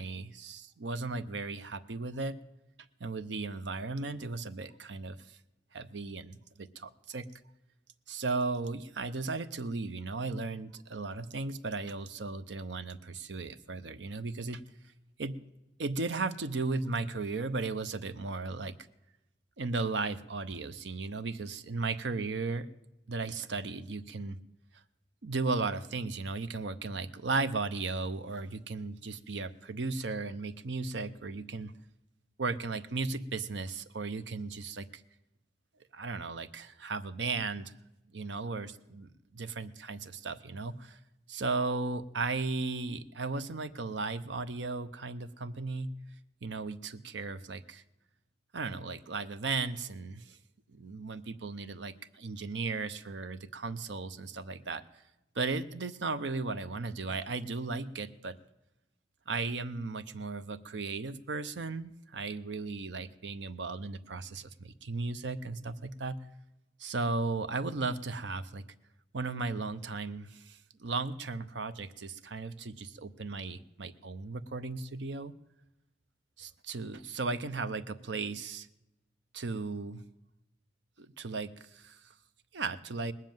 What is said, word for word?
I wasn't like very happy with it, and with the environment, it was a bit kind of heavy and a bit toxic. So yeah, I decided to leave. You know, I learned a lot of things, but I also didn't want to pursue it further. You know, because it it it did have to do with my career, but it was a bit more like in the live audio scene. You know, because in my career that I studied, you can do a lot of things. You know, you can work in like live audio, or you can just be a producer and make music, or you can work in like music business, or you can just like, I don't know, like have a band, you know, or s- different kinds of stuff, you know. So I I wasn't like a live audio kind of company. You know, we took care of like, I don't know, like live events, and when people needed like engineers for the consoles and stuff like that. But it, it's not really what I want to do. I, I do like it, but I am much more of a creative person. I really like being involved in the process of making music and stuff like that. So I would love to have like one of my long time long term projects is kind of to just open my my own recording studio, s- to so I can have like a place to to like, yeah, to like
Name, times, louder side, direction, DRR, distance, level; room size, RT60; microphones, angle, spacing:
voice 1, 0.0-2.4 3.0-5.4 5.7-7.3 8.1-14.6 15.2-15.4 15.8-18.8 19.6-22.7 23.1-24.4 25.2-31.7 32.4-35.0 35.9-37.7 38.1-41.0 41.3-45.9 46.4-47.8 48.5-50.4 50.7-54.8 55.3-58.4 59.3-66.2 66.8-68.6 69.1-75.3 76.4-78.7 79.3-80.0 81.0-82.1 82.5-83.1, right 3 dB, 80° right, 13 dB, 0.7 m, -36 dB
19.0 x 7.5 x 9.1 m, 0.95 s
head